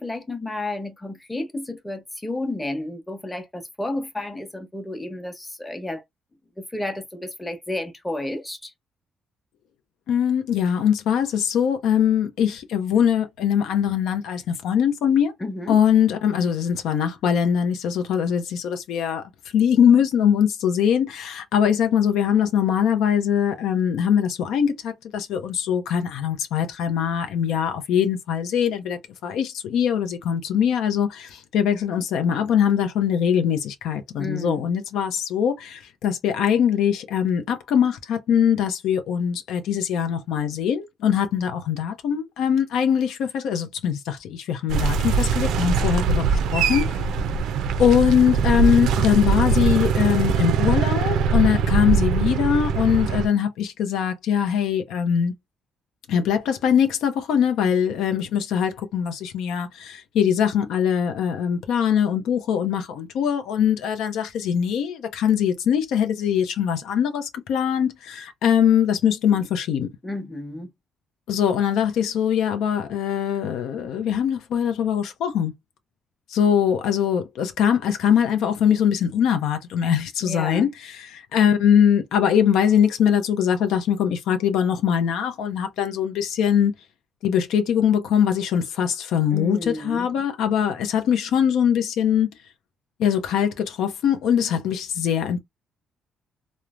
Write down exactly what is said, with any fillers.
vielleicht noch mal 'ne konkrete Situation nennen, wo vielleicht was vorgefallen ist und wo du eben das, äh, ja, Gefühl hattest, du bist vielleicht sehr enttäuscht? Hm, ja, und zwar ist es so, ähm, ich, äh, wohne in 'nem anderen Land als 'ne Freundin von mir Mhm. und, ähm also, das sind zwar Nachbarländer, nichtsdestotrotz also, jetzt nicht so, dass wir fliegen müssen, um uns zu sehen. Aber ich sage mal so, wir haben das normalerweise ähm, haben wir das so eingetaktet, dass wir uns so, keine Ahnung, zwei, dreimal im Jahr auf jeden Fall sehen. Entweder k fahre ich zu ihr oder sie kommt zu mir. Also, wir wechseln uns da immer ab und haben da schon 'ne Regelmäßigkeit drin. So, Mhm. und jetzt war's so, dass wir eigentlich, ähm, abgemacht hatten, dass wir uns, äh, dieses Jahr noch mal sehen und hatten da auch 'n Datum, ähm, eigentlich für festge also, zumindest dachte ich, wir haben 'n Datum festgelegt, wir haben vorher drüber gesprochen. Und, ähm, dann war sie, ähm, im Urlaub und dann kam sie wieder und, äh, dann habe ich gesagt: „Ja, hey, ähm, äh, bleibt das bei nächster Woche, ne, weil, ähm, ich müsste halt gucken, dass ich mir hier die Sachen alle, äh, ähm, plane und buche und mache und tue.“ Und, äh, dann sagte sie: „Ne, da kann sie jetzt nicht, da hätte sie jetzt schon was anderes geplant. Ähm, das müsste man verschieben.“ Mhm. So, und dann dachte ich so: „Ja, aber, äh, wir haben doch vorher da drüber gesprochen.“ So, also, es kam es kam halt einfach auch für mich so 'n bisschen unerwartet, um ehrlich zu Ja. sein. Ähm, aber eben, weil sie nix mehr dazu gesagt hat, dachte ich mir: „Komm, ich frage lieber noch mal nach“ und habe dann so 'n bisschen die Bestätigung bekommen, was ich schon fast vermutet Mhm. habe. Aber es hat mich schon so 'n bisschen, ja, so kalt getroffen und es hat mich sehr en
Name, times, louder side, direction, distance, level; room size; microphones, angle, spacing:
voice 1, 0.0-6.0 6.6-8.7 15.4-15.8 34.2-34.6 57.6-57.7 70.0-70.7 80.2-80.7 89.3-90.1, left 1 dB, 10° left, 0.8 m, -31 dB
voice 2, 10.1-15.3 15.7-19.2 19.5-47.0 47.8-55.3 56.1-69.9 71.3-75.5 76.3-86.7 87.2-92.3 93.0-95.4, left 8 dB, 85° left, 0.5 m, -22 dB
sound 1, 44.7-53.3, right 5 dB, 85° right, 0.4 m, -22 dB
3.1 x 2.0 x 2.3 m
cardioid pair, 90°, 0 cm